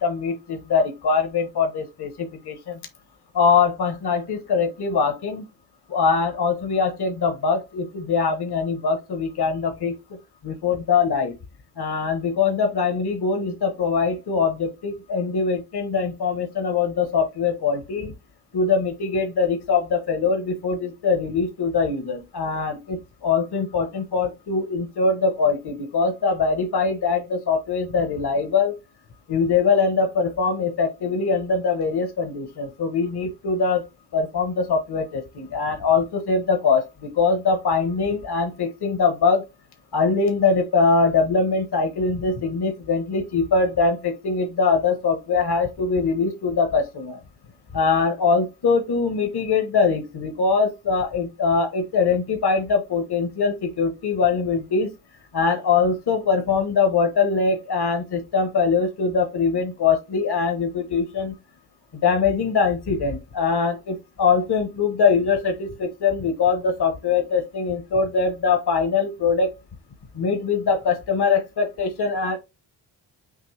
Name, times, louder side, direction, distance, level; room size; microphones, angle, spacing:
voice 1, 0.0-2.8 3.3-5.4 5.9-10.0 10.4-11.3 11.8-18.1 18.5-28.8 29.3-33.8 34.1-36.8 37.1-39.4 39.9-47.2 47.7-54.9 55.3-61.3 61.9-69.5 70.1-72.4, left 5 dB, 50° left, 1.1 m, -22 dB
6.0 x 2.7 x 3.2 m
cardioid pair, 50°, 50 cm